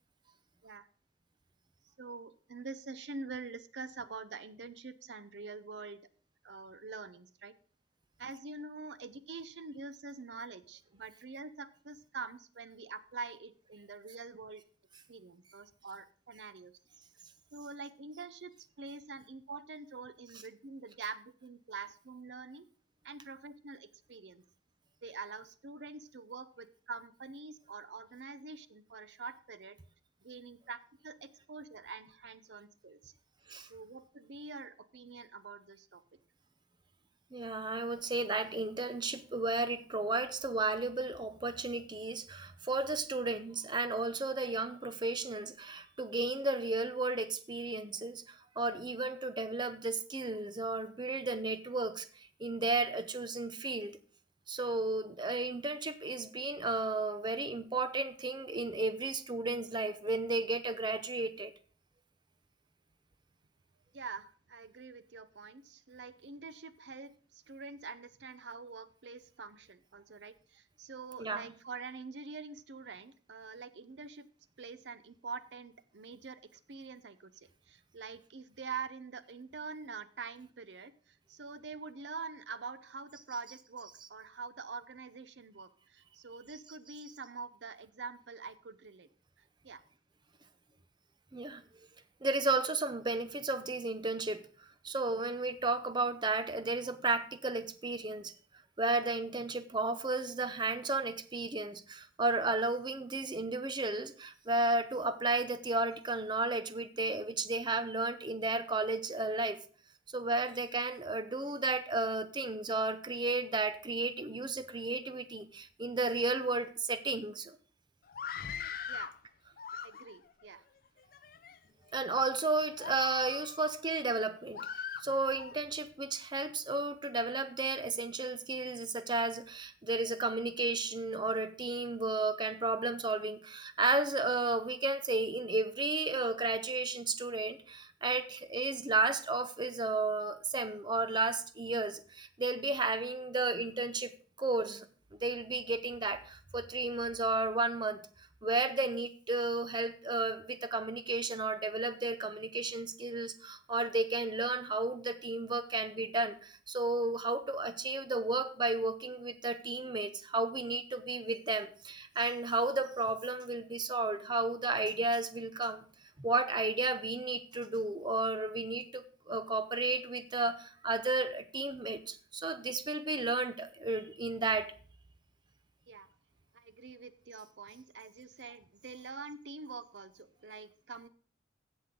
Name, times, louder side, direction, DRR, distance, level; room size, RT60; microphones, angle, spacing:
voice 1, 2.0-6.0 6.4-7.5 8.2-14.6 15.1-16.7 17.5-22.7 23.0-24.4 25.0-29.8 30.2-33.1 33.7-36.0 63.9-74.3 74.6-89.1 89.6-89.8 118.9-119.1 119.7-120.6 175.9-176.1 176.5-181.1, right 4 dB, 80° right, 14 dB, 0.7 m, -45 dB
voice 2, 37.3-52.1 52.4-54.0 54.5-61.5 71.2-71.5 91.3-91.6 92.2-94.4 94.8-98.3 98.8-109.6 110.1-117.6 121.9-124.6 125.0-144.1 144.4-144.9 145.2-148.0 148.4-165.8 166.2-174.7, right 3 dB, 25° right, 12 dB, 0.6 m, -33 dB
Screaming, 118.1-119.2 119.6-120.3 121.0-121.6 122.1-122.3 122.8-123.8 124.5-125.6, left 7 dB, 50° left, 0.4 m, -41 dB
16.0 x 6.3 x 3.7 m, 0.43 s
head